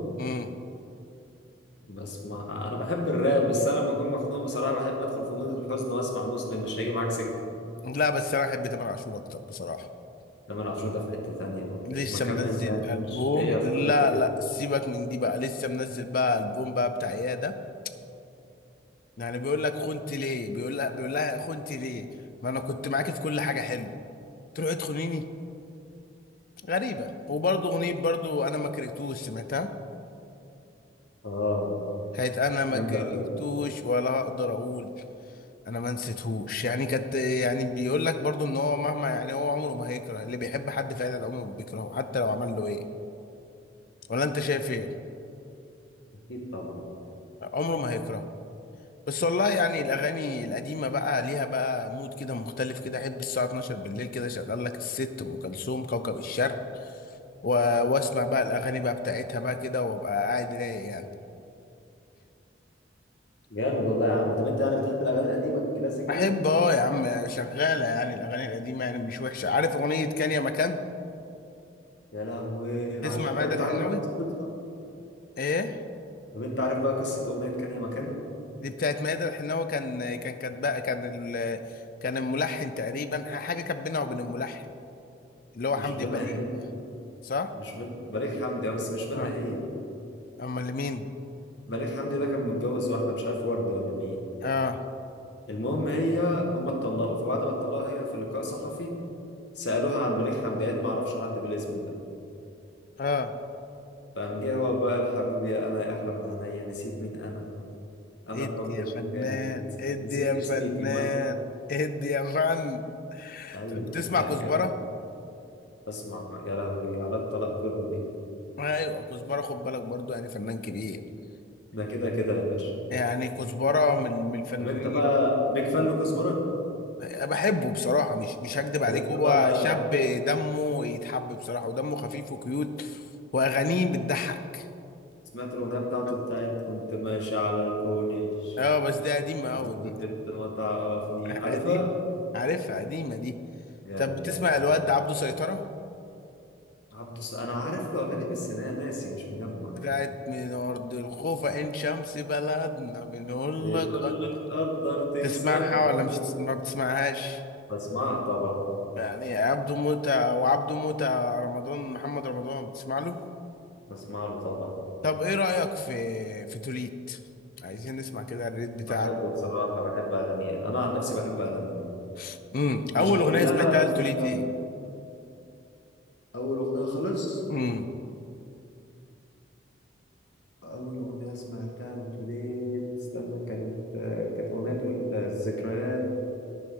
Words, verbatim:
امم بسمع، انا بحب الراب، بس انا لما بكون مخنوق بصراحه بحب ادخل في مود الحزن واسمع مسلم، مش هيجي معاك سكه. لا بس انا احب تامر عاشور اكتر بصراحه. تامر عاشور ده في حته ثانيه برضه، لسه ومكان منزل الفراش البوم، هي في لا لا سيبك من دي بقى، لسه منزل بقى البوم بقى بتاع ايه ده. يعني بيقول لك خنت ليه، بيقول لها بيقول لها خنت ليه، ما انا كنت معاكي في كل حاجه حلوه، تروحي تخونيني. غريبه. وبرضه اغنيه برضه انا ما كرهتوش، سمعتها؟ اه اه كانت انا ما جامده أوي. كرهتوش ولا هقدر اقول انا ما نسيتهوش. يعني كانت يعني بيقول لك برضه ان هو مهما، يعني هو عمره ما هيكره اللي بيحب حد فعلا، عمره ما بيكرهه حتى لو عمل له ايه. ولا انت شايف ايه؟ اكيد طبعا. عمره ما هيكرهه. بس والله يعني الاغاني القديمه بقى ليها بقى مود كده مختلف كده. احب الساعه اتناشر بالليل كده شغال لك الست ام كلثوم كوكب الشرق، و... واسمع بقى الاغاني بقى بتاعتها بقى كده وابقى قاعد رايق يعني. جامد والله يا عم. طب انت يعني بتحب الاغاني القديمه الكلاسيك دي؟ احب اه يا عم، شغاله يعني الاغاني القديمه يعني مش وحشه. عارف اغنيه كان يا مكان؟ يا لهوي على تسمع طب ماذا انت عارف بقى الحناوي؟ قصتها؟ ايه؟ طب انت عارف بقى قصه اغنيه كان يا مكان؟ دي بتاعت ماذا الحناوي، كان كان كاتبها، كان ال... كان الملحن تقريبا حاجه كانت بينها وبين الملحن اللي هو مش حمدي منها بليغ. هي. مش صح؟ من بليغ حمدي اه، بس مش منها هي. اما لمين؟ بليغ حمدي ده كان متجوز واحده مش عارف ورده ولا مين. اه المهم هي هم اتطلقوا، فبعد ما اتطلقوا هي في لقاء صحفي سالوها عن بليغ حمدي، قالت ما اعرفش حد بالاسم ده. اه فقام جه هو بقى الحبيب يا انا يا احلى من عينيا نسيت مين انا، انا ادي يا الحب فنان، شجاني ادي نسيت يا اشتكي فنان، مرة. ادي يا فن. طب ايوه بتسمع لا كزبره؟ جامد. بسمع يا لهوي على الطلاق كله دي. ايوه كزبره، خد بالك برضو يعني فنان كبير. ده كده كده يا باشا. يعني كزبره من من طب انت الفنانين. بقى بيك فان لكزبره؟ بحبه بصراحه، مش مش هكدب عليك، طب انت هو شاب بقى دمه يتحب بصراحه، ودمه خفيف وكيوت، واغانيه بتضحك. سمعت الاغنيه بتاعته بتاعت كنت ماشي على الكورنيش اه بس دي قديمه قوي دي. وانت ما تعرفني، قديم. عارفها؟ عارفها قديمه دي. طب جامد بتسمع والله. الواد عبده سيطره؟ عبد الص- انا عارف له اغاني بس انا ناسي مش مجمع. بتاعت من أرض الخوف عين شمس بلدنا بنقول لك بنقول له غ- تقدر تسمعها ولا مش تكسب. تسمع؟ ما بتسمعهاش؟ بسمعها طبعا. يعني عبده موتة وعبده موتة رمضان، محمد رمضان بتسمع له؟ بسمع له طبعا. طب ايه رأيك في في توليت؟ عايزين نسمع كده الريت بتاعك. بحبه بصراحة، بحب أغانيه، أنا عن نفسي بحب أغانيه. امم مش اول هقول اغنية إن سمعتها أنا لتوليت ايه؟ أول أغنية خالص. امم أول أغنية سمعتها لتوليت استنى، كانت كانت أغنية بتقول الذكريات.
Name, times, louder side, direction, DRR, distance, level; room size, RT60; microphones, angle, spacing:
voice 1, 0.2-0.5 7.8-9.9 11.9-17.6 19.2-22.1 22.4-24.0 24.6-25.2 26.6-29.7 32.1-34.9 35.7-42.8 44.1-44.9 47.4-48.3 49.1-56.9 57.4-61.1 66.1-70.8 73.0-74.0 75.4-75.8 78.6-81.6 82.0-84.7 85.5-86.2 87.2-87.5 89.2-89.3 90.4-91.1 94.4-94.8 103.0-103.3 108.3-111.4 111.7-112.8 113.1-114.7 118.6-121.0 122.9-125.0 125.8-125.9 127.0-133.0 133.3-134.7 138.6-139.9 141.2-141.8 142.3-143.4 144.0-145.6 149.8-154.1 155.2-157.4 159.0-163.2 165.0-167.2 167.6-169.1 172.2-174.4 177.5-177.9, left 3 dB, 45° left, 11 dB, 0.4 m, -28 dB
voice 2, 1.9-7.3 10.5-11.8 12.1-13.9 31.2-31.7 32.7-33.3 46.3-46.8 63.5-66.3 72.1-73.7 74.2-74.5 76.3-78.2 85.8-86.5 87.6-89.6 91.7-94.2 95.5-98.9 99.6-101.9 104.2-107.5 108.3-109.7 110.0-111.1 113.5-114.5 115.9-118.0 121.7-122.7 124.6-126.4 128.8-129.8 135.3-138.6 139.5-141.9 143.8-144.4 146.9-149.7 153.6-154.2 154.5-155.7 156.1-156.3 157.7-158.6 163.9-164.7 168.9-171.8 172.9-174.4 176.3-177.4 180.6-182.8 183.1-186.0, left 1 dB, 65° left, 0 dB, 1.5 m, -29 dB
10.5 x 9.0 x 3.8 m, 2.7 s
head